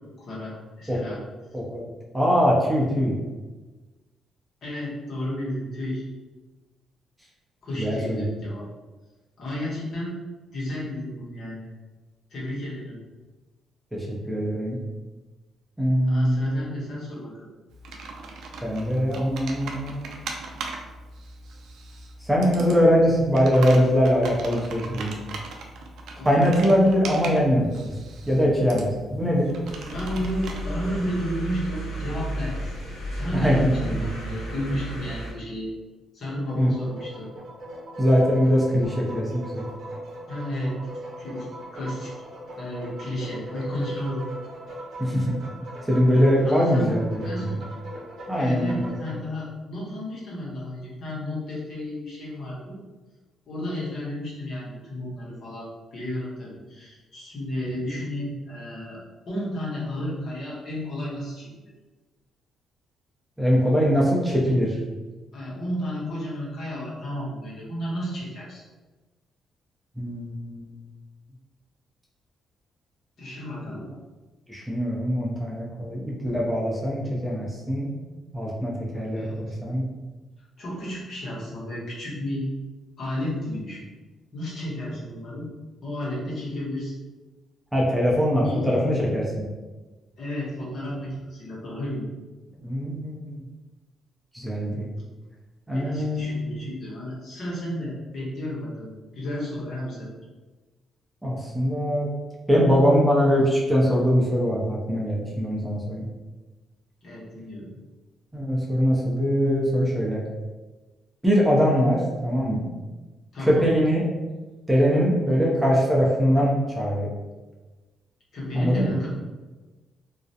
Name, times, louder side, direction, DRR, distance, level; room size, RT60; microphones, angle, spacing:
voice 1, 0.2-1.2 4.6-6.0 7.6-8.7 9.4-10.2 10.5-11.7 12.3-13.0 16.1-17.5 26.1-26.5 29.9-32.7 33.2-35.7 36.1-37.3 40.3-40.8 41.2-42.1 42.6-44.2 46.4-46.9 47.2-47.6 48.4-52.8 53.5-59.0 59.3-61.5 65.3-68.6 73.2-73.9 79.2-79.4 80.6-82.5 83.0-83.9 84.3-85.5 85.8-86.9 88.4-88.9 90.2-92.1 95.7-100.1 107.0-107.7 113.3-113.7 118.3-119.1, left 1 dB, 60° left, -6 dB, 0.9 m, -32 dB
voice 2, 1.5-1.9 2.1-3.1 7.8-8.3 13.9-14.8 15.8-16.6 18.6-20.1 22.2-25.1 26.2-27.7 28.3-29.5 33.3-34.1 36.6-36.9 38.0-39.7 45.0-45.4 45.9-47.4 48.3-48.9 63.4-64.8 70.0-70.6 74.5-77.9 78.3-79.8 87.7-89.4 92.6-93.4 94.3-94.9 95.7-96.6 101.2-102.1 102.5-106.1 108.3-110.2 111.2-112.7 113.4-114.0 114.7-117.1 118.5-118.9, equal, 5° right, -4 dB, 0.6 m, -22 dB
Computer keyboard, 17.7-30.6, right 3 dB, 75° right, 0.3 m, -39 dB
sound 1, 29.7-35.3, right 1 dB, 80° left, 0.8 m, -33 dB
sound 2, 36.3-49.1, right 1 dB, 55° right, 0.7 m, -39 dB
2.4 x 2.0 x 2.7 m, 1.2 s
cardioid pair, 90°, 0 cm